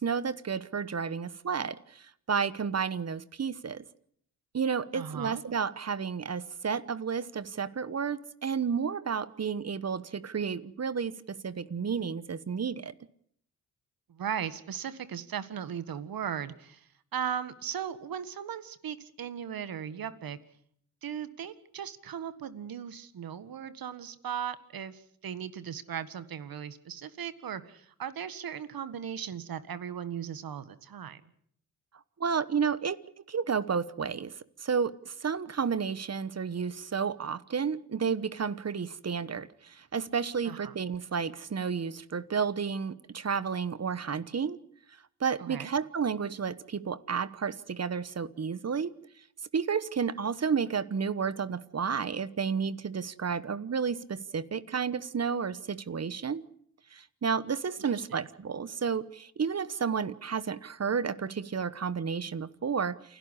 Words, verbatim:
snow that's good for driving a sled by combining those pieces. You know, it's less Uh-huh. about having a set of list of separate words and more about being able to create really specific meanings as needed. Right. Specific is definitely the word. Um, so when someone speaks Inuit or Yupik, do they just come up with new snow words on the spot if they need to describe something really specific, or are there certain combinations that everyone uses all the time? Well, you know, it, it can go both ways. So, some combinations are used so often, they've become pretty standard, especially for Uh-huh. things like snow used for building, traveling, or hunting. But Okay. because the language lets people add parts together so easily, speakers can also make up new words on the fly if they need to describe a really specific kind of snow or situation. Now, the system is Interesting. flexible, so even if someone hasn't heard a particular combination before,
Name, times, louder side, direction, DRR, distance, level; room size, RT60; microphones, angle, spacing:
voice 1, 0.0-3.8 4.5-12.9 32.2-33.0 33.3-34.3 34.6-44.6 45.2-48.9 49.5-56.4 56.9-63.2, right 6 dB, 45° right, 17 dB, 1.2 m, -31 dB
voice 2, 4.9-5.4 14.1-16.9 17.1-20.4 21.0-31.2 40.5-40.7 45.4-45.7 57.8-58.0, right 8 dB, 70° right, 14 dB, 1.8 m, -37 dB
28.5 x 12.5 x 10.0 m, 0.66 s
cardioid pair, 60°, 37 cm